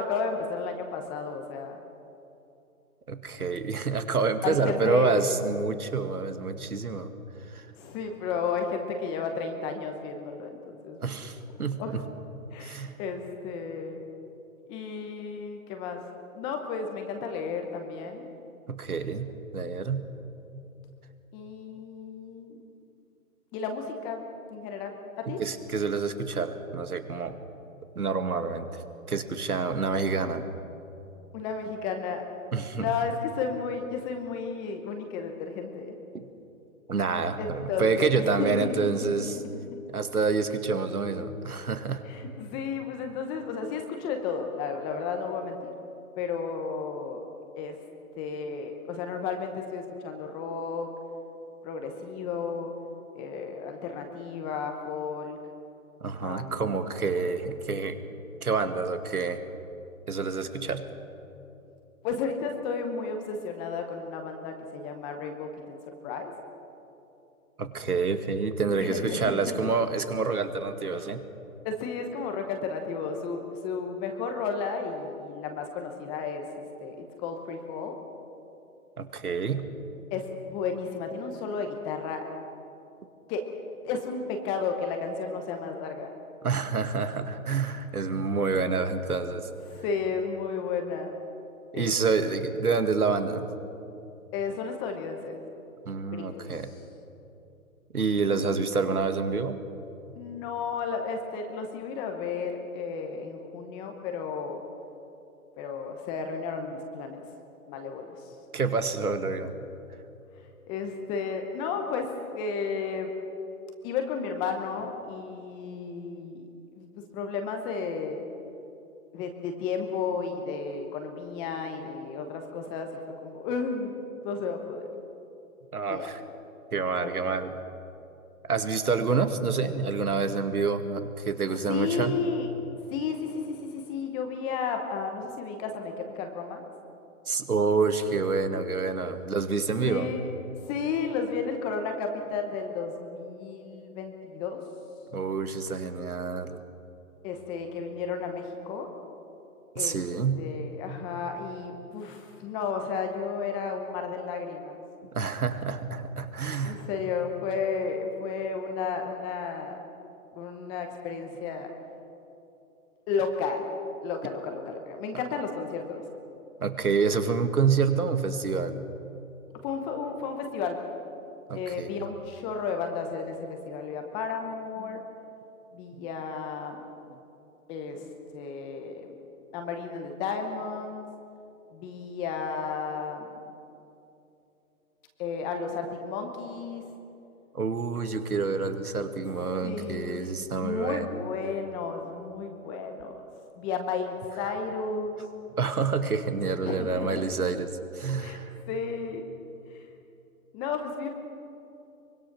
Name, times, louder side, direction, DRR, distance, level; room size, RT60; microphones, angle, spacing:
voice 1, 0.0-1.8 4.4-5.2 7.8-11.0 11.8-11.9 12.5-14.0 14.7-16.1 16.3-18.2 21.3-22.6 23.5-24.9 25.3-25.4 31.3-32.3 32.8-35.9 37.4-38.8 39.2-39.3 42.1-45.7 46.2-47.2 47.6-47.8 48.2-50.9 51.6-52.7 53.1-55.4 56.2-56.7 62.0-66.3 68.8-69.4 71.6-78.0 80.1-82.3 83.3-83.4 83.9-86.1 89.6-91.1 91.7-92.6 94.3-95.4 96.1-96.5 100.1-104.6 105.6-107.2 107.7-108.2 110.7-113.1 113.8-116.5 116.7-118.2 119.1-122.9 123.2-123.9 124.2-124.9 125.9-126.1 127.0-127.1 131.5-132.5 132.9-136.7 139.8-140.3 140.6-144.6 147.2-148.9 149.7-150.0 150.4-154.8 156.6-159.8 160.4-161.7 163.1-163.7 164.0-166.1 169.6-170.8 171.5-175.0 175.7-176.8 177.7-179.2 179.5-181.0 181.7-183.4 185.2-186.8 189.3-193.3 193.6-195.2 196.6-197.3 198.2-198.4 198.7-199.3 199.7-199.8 200.5-201.1, left 5 dB, 10° left, 5 dB, 0.8 m, -33 dB
voice 2, 3.1-7.1 7.5-7.7 11.0-12.0 12.6-12.9 18.7-20.1 25.3-27.4 28.0-28.8 29.1-30.4 32.5-32.9 36.1-36.3 36.9-39.4 39.9-42.0 56.0-58.0 58.4-59.4 60.1-60.8 67.6-71.2 79.0-79.7 86.4-89.5 91.7-93.5 95.9-96.7 97.9-99.6 108.5-109.5 125.7-126.2 126.7-127.5 128.5-132.2 137.3-140.1 145.1-146.6 149.8-150.5 155.1-156.8 166.6-168.8 171.5-172.0 177.1-177.2 187.5-191.1 195.6-198.5, right 4 dB, 80° right, 8 dB, 2.1 m, -28 dB
24.0 x 23.0 x 6.0 m, 2.8 s
hypercardioid pair, 145°, 44 cm